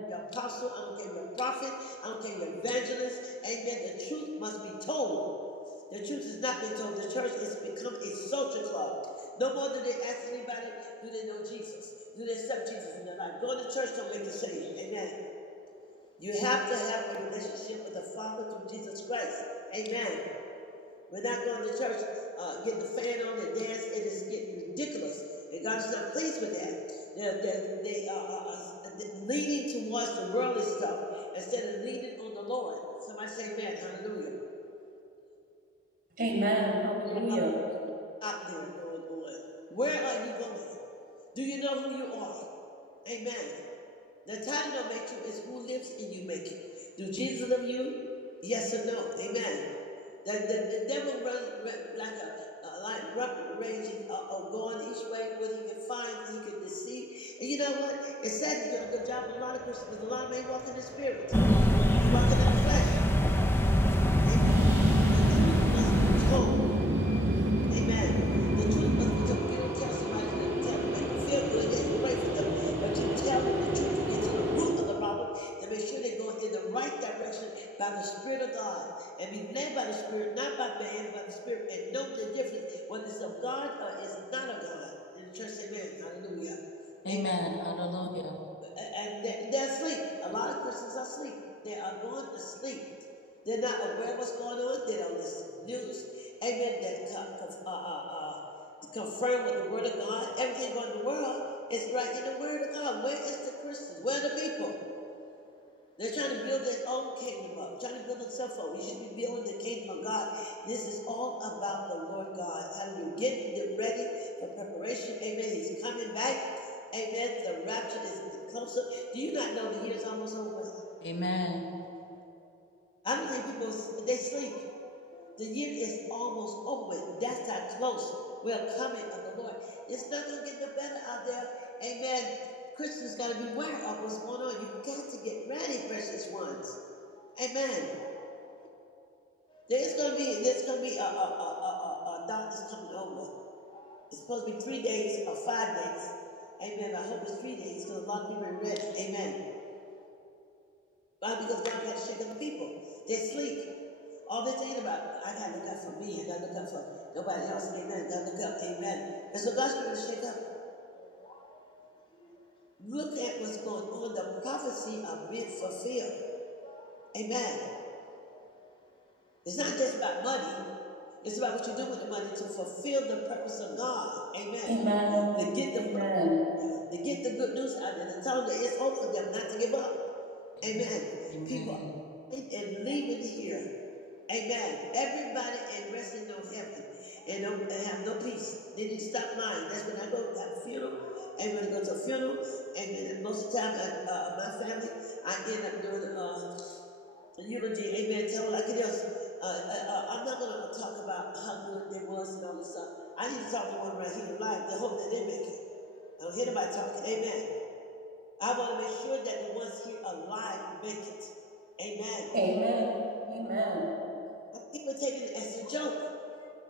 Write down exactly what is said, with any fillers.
the apostle, I don't care if you're a prophet, I don't care if you're an evangelist, amen. The truth must be told. The truth has not been told. The church has become a social club. No more do they ask anybody, do they know Jesus? Do they accept Jesus in their life? Going to church don't make you saved. Amen. You have to have a relationship with the Father through Jesus Christ. Amen. We're not going to church, uh, getting the fan on and dance. It is getting ridiculous. And God is not pleased with that. They're, they're, they are uh, leaning towards the worldly stuff instead of leaning on the Lord. Somebody say amen. Hallelujah. Amen. Hallelujah. Out there going on. Where are you going? Do you know who you are? Amen. The title don't make you, it's who lives in you make you. Do Jesus love you? Yes or no? Amen. The, the, the devil runs run, like a, a like rubber raging uh, or going each way, what he can find, he can deceive. And you know what? It's sad to do a good job with a lot of Christians, because a lot of men walk in the spirit, walking in the flesh. Amen. Amen. The truth must be told. You don't tell somebody to tell them, make them feel good, yes, you pray for them, but you tell them the truth. You get to the root of the problem and make sure they're going in the right direction by the Spirit of God, and be led by the Spirit, not by man, by the Spirit, and know the difference whether it's of God or it's not of God. In the church, amen. Hallelujah. Amen. Hallelujah. And they're, they're asleep. A lot of Christians are asleep. They are going to sleep. They're not aware of what's going on. They don't listen to news. Amen. That uh, uh, uh, confirm with the Word of God. Everything going in the world is right in the Word of God. Where is the Christians? Where are the people? They're trying to build their own kingdom up, trying to build themselves up. We should be building the kingdom of God. This is all about the Lord God. Hallelujah. Getting them ready for preparation. Amen. He's coming back. Amen. The rapture is closer. Do you not know the year's almost over? Amen. I don't think people, they sleep. The year is almost over. That's how close we're coming of the Lord. It's not going to get no better out there. Amen. Christians got to be aware of what's going on. You've got to get ready, precious ones. Amen. There's going to be there's going to be a, a, a, a, a doctor's coming over. It's supposed to be three days or five days. Amen. I hope it's three days because a lot of people are ready. Amen. Why? Because God got to shake up the people. They sleep. All they're thinking about, I got to look out for me. I got to look out for nobody else. Amen. Got to look up. Amen. And so God's going to shake up. Look at what's going on. The prophecy are being fulfilled. Amen. It's not just about money. It's about what you do with the money to fulfill the purpose of God. Amen. Amen. To get the Amen. To get the good news out there. To tell them that it's hope for them not to give up. Amen. Amen. People and leaving here. Amen. Everybody ain't resting no heaven and, no, and have no peace. They need to stop lying. That's when I go to have a funeral. And when I go to a funeral, and most of the time, I, uh, my family, I end up doing uh, a eulogy. Amen. Tell like it is. Uh, uh, I'm not going to talk about how good it was and all this stuff. I need to talk to one right here alive to hope that they make it. I don't hear nobody talking. Amen. I want to make sure that the ones here alive make it. Amen. Amen. Amen. People take it as a joke.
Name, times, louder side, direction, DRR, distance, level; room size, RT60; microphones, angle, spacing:
voice 1, 0.1-5.2 5.9-8.9 9.4-15.2 16.2-19.4 19.7-20.2 21.1-22.0 22.4-25.2 25.5-32.8 33.0-34.3 37.1-37.4 38.2-39.4 39.7-40.6 41.3-42.5 43.1-43.5 44.3-47.9 48.4-49.6 50.2-52.3 52.6-61.2 62.0-63.0 64.3-64.4 65.1-66.7 67.7-68.2 68.6-86.6 87.1-87.2 88.6-91.3 91.6-92.8 93.5-101.4 101.7-104.7 106.0-116.4 116.9-121.0 122.1-122.2 123.0-132.3 132.8-136.7 137.2-138.5 139.5-143.3 143.7-146.1 146.6-149.4 151.2-154.0 154.2-156.9 157.1-159.0 159.3-160.4 161.0-161.8 162.1-162.3 162.8-168.0 168.3-168.4 169.5-174.8 175.4-175.9 176.6-179.9 180.6-181.8 182.3-183.9 184.3-196.8 197.1-199.0 199.4-202.9 203.2-207.6 208.4-211.3 211.8-212.3 213.3-213.4 214.8-216.1, left 1 dB, 30° left, 1 dB, 3.6 m, -35 dB
voice 2, 36.2-37.5 174.7-175.3 175.8-176.4 212.3-212.9 213.3-213.9, right 1 dB, 55° right, 0 dB, 7.2 m, -28 dB
sound 1, 58.8-61.9 64.3-74.7, equal, 15° right, 7.7 m, -34 dB
sound 2, 61.3-66.4, equal, 15° left, 1.7 m, -24 dB
sound 3, 64.4-69.4, right 1 dB, 80° right, 1.7 m, -28 dB
voice 3, 87.0-88.4 121.0-121.7 180.6-180.8 181.3-181.9, left 1 dB, 75° left, 3 dB, 3.2 m, -34 dB
28.0 x 24.0 x 8.0 m, 2.8 s
head